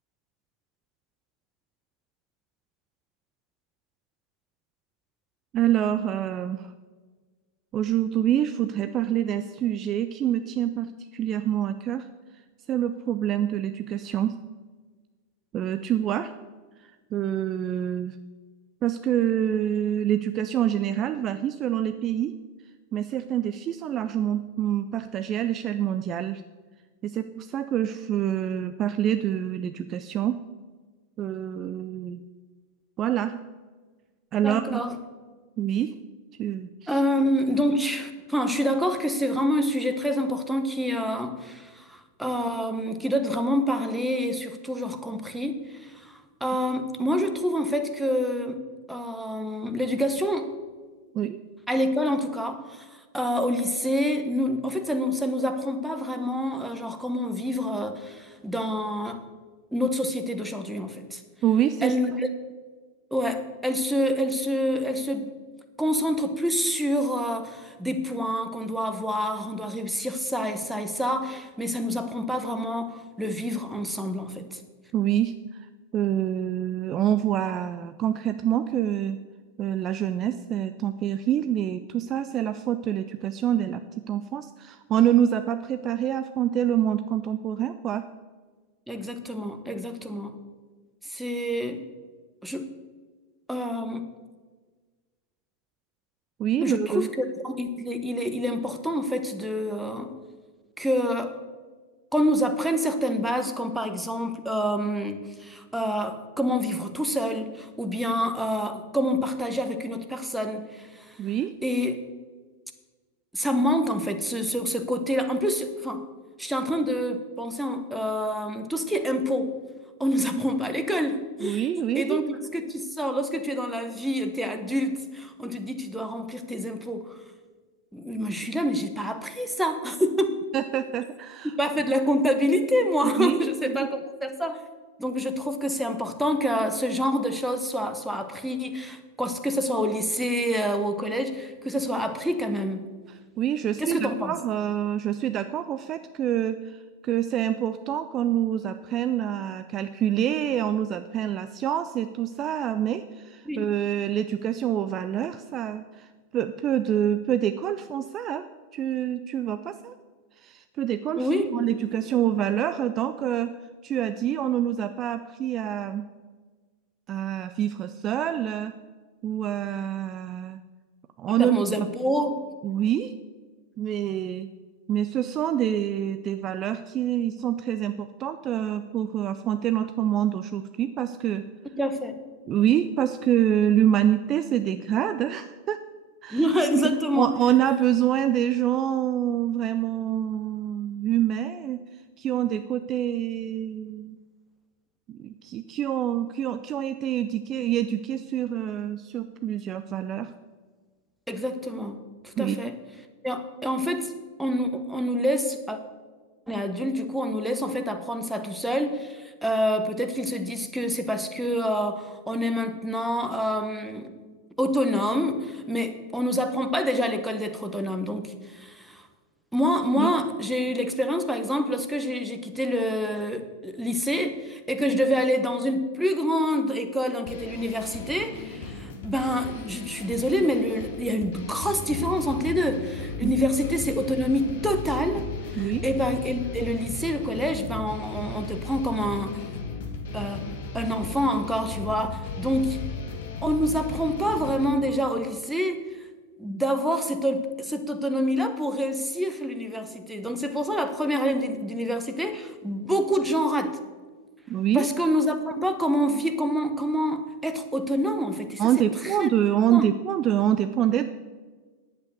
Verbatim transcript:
Alors, heu, aujourd'hui, je voudrais parler d'un sujet qui me tient particulièrement à cœur, c'est le problème de l'éducation. Heu, tu vois? Heu, parce que l'éducation en général varie selon les pays, mais certains défis sont largement, mmh, partagés à l'échelle mondiale et c'est pour ça que je veux parler de l'éducation. Heu, voilà. Alors D'accord. oui, tu Euh, donc, enfin, je suis d'accord que c'est vraiment un sujet très important qui, euh, euh, qui doit être vraiment parlé et surtout genre compris. Euh, Moi, je trouve en fait que euh, l'éducation oui, à l'école, en tout cas, euh, au lycée, nous, en fait, ça nous, ça nous apprend pas vraiment euh, genre comment vivre euh, dans notre société d'aujourd'hui, en fait. oui, c'est ça. Elle, Ouais, elle se, elle se, elle se concentre plus sur euh, des points qu'on doit avoir, on doit réussir ça et ça et ça, mais ça nous apprend pas vraiment le vivre ensemble en fait. Oui, heu, on voit concrètement que, heu, la jeunesse est en péril et tout ça, c'est la faute de l'éducation dès la petite enfance. On ne nous a pas préparés à affronter le monde contemporain, quoi. Exactement, exactement. C'est, je, euh, Oui, je trouve que le il est, il est, il est important en fait de euh, que qu'on nous apprenne certaines bases, comme par exemple euh, euh, comment vivre tout seul, ou bien euh, comment partager avec une autre personne. oui, Et ça manque en fait, ce, ce, ce côté-là. En plus, enfin, j'étais en train de penser en, euh, tout ce qui est impôt, on nous apprend pas à l'école. oui, Et oui, donc, lorsque tu sors, lorsque tu es dans la vie, tu es adulte, on te dit tu dois remplir tes impôts. Moi, je suis là, mais j'ai pas appris ça. J'ai pas fait de la comptabilité, moi. oui, Je sais pas comment faire ça. Donc, je trouve que c'est important que ce genre de choses soit, soit appris, quoi- que ce soit au lycée euh, ou au collège, que ce soit appris quand même. oui, je Qu'est-ce suis que tu en penses? d'accord, heu, je suis d'accord au fait que que c'est important qu'on nous apprenne à calculer, on nous apprenne la science et tout ça, mais Oui. heu, l'éducation aux valeurs, ça peu peu de peu d'écoles font ça, hein. Tu tu vois pas ça? Peu d'écoles font Oui, l'éducation aux valeurs, donc heu, tu as dit: «On ne nous a pas appris à à vivre seul heu, ou à à on ne faire nos nous a impôts. oui, mais mais ce sont des des valeurs qui sont très importantes, heu, pour, heu, affronter notre monde aujourd'hui parce que Tout à fait. oui, parce que l'humanité se dégrade. On Exactement. on a besoin des gens vraiment humains, qui ont des côtés qui qui ont qui ont qui ont été éduqués éduqués sur, heu, sur plusieurs valeurs. Exactement. Tout à Oui, fait. Et en, et en fait, on nous, on nous laisse, on est adulte, du coup, on nous laisse en fait apprendre ça tout seul. Euh, peut-être qu'ils se disent que c'est parce que euh, on est maintenant euh, autonome, mais on nous apprend pas déjà à l'école d'être autonome. Donc, moi, oui, moi, j'ai eu l'expérience, par exemple, lorsque j'ai j'ai quitté le lycée et que je devais aller dans une plus grande école, donc qui était l'université. Ben, je, je suis désolée, mais le- il y a une grosse différence entre les deux. L'université, c'est autonomie totale, et, oui, ben, et, et le lycée, le collège, ben, on, on te prend comme un, euh, un enfant encore, tu vois. Donc, on nous apprend pas vraiment déjà au lycée d'avoir cette, au- cette autonomie-là pour réussir l'université. Donc, c'est pour ça la première année d'uni- d'université, beaucoup de gens ratent. Parce oui. qu'on nous apprend pas comment, vi- comment, comment être autonome, en fait. Et ça, On c'est très dépend de on important. dépend de on dépend d'être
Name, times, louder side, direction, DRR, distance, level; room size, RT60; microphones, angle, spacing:
voice 1, 5.5-6.7 7.7-12.1 12.7-14.4 15.5-16.3 16.8-18.2 18.8-22.3 22.9-26.4 27.0-30.4 31.2-32.2 33.0-33.4 34.3-34.8 35.6-35.9 36.4-36.9 51.1-51.4 61.4-61.9 74.9-75.6 75.9-79.2 79.6-88.1 96.4-97.1 111.2-111.5 121.4-122.3 130.5-131.5 133.2-133.5 133.8-133.9 143.4-156.1 156.3-158.5 158.7-159.9 160.4-163.5 163.8-166.1 167.1-168.7 169.2-170.6 171.2-171.9 172.6-173.1 173.8-174.5 174.9-181.4 182.5-185.8 186.2-186.5 186.8-191.8 192.2-194.2 195.1-200.3 202.4-202.7 220.0-220.1 224.9-225.0 233.2-233.3 235.6-235.9 254.5-254.9 258.6-261.1, right 11 dB, 30° right, 10 dB, 0.5 m, -26 dB
voice 2, 34.4-34.9 36.9-48.6 48.9-50.5 51.7-52.9 53.1-59.2 59.7-61.2 61.8-62.3 63.1-65.3 65.8-74.6 88.9-90.4 91.0-91.8 92.4-92.7 93.5-94.1 96.6-100.1 100.8-101.4 102.1-111.2 111.6-112.0 113.3-116.1 116.4-119.6 120.0-127.2 127.9-130.4 131.4-134.6 135.0-142.8 143.8-144.3 153.4-153.7 161.2-161.5 171.4-172.4 181.8-182.2 186.3-187.4 201.3-202.8 203.2-204.1 204.4-205.8 206.5-214.1 214.6-219.1 219.5-239.4 240.1-240.5 240.7-242.9 243.4-245.8 246.4-253.8 254.7-258.6 259.0-259.3 259.7-259.9, equal, 5° right, 7 dB, 1.2 m, -27 dB
sound 1, 227.3-244.7, left 4 dB, 55° left, 1.8 m, -36 dB
10.5 x 8.3 x 6.7 m, 1.4 s
figure-of-eight pair, 90°, 0 cm